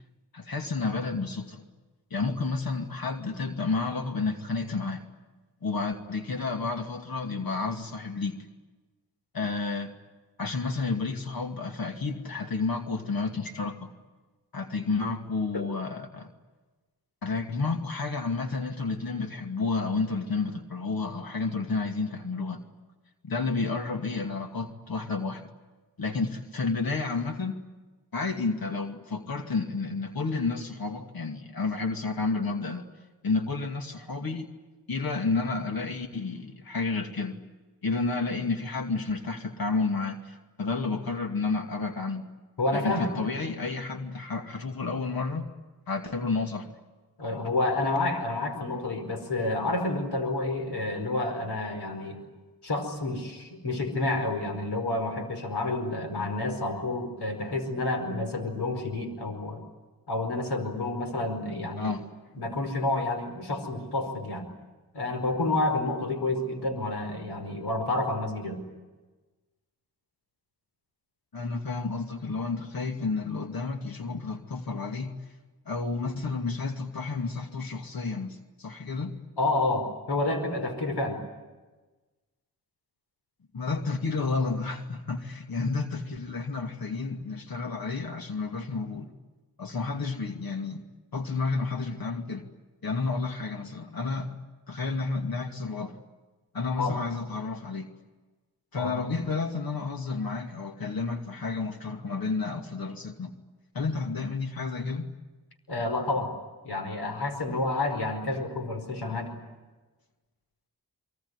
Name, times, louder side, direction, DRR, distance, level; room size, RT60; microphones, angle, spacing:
voice 1, 0.3-1.7 2.1-5.0 5.6-8.4 9.3-9.9 10.4-13.9 14.5-16.3 17.2-22.6 23.2-25.5 26.0-27.6 28.1-32.8 33.2-34.5 34.9-37.4 37.8-42.3 42.7-45.5 45.9-46.7 61.8-62.0 71.3-75.1 75.7-79.1 83.5-89.1 89.6-90.8 91.1-92.4 92.8-94.4 94.7-96.0 96.5-97.9 98.7-103.3 103.7-105.1, left 4 dB, 60° left, 5 dB, 2.5 m, -31 dB
voice 2, 42.6-43.3 47.2-52.2 52.6-59.6 60.1-61.9 62.4-64.5 64.9-68.6 79.4-81.2 96.8-97.0 98.8-98.9 105.7-106.3 106.6-109.3, left 2 dB, 75° left, 7 dB, 5.1 m, -29 dB
25.0 x 23.0 x 9.8 m, 1.2 s
cardioid pair, 45°, 39 cm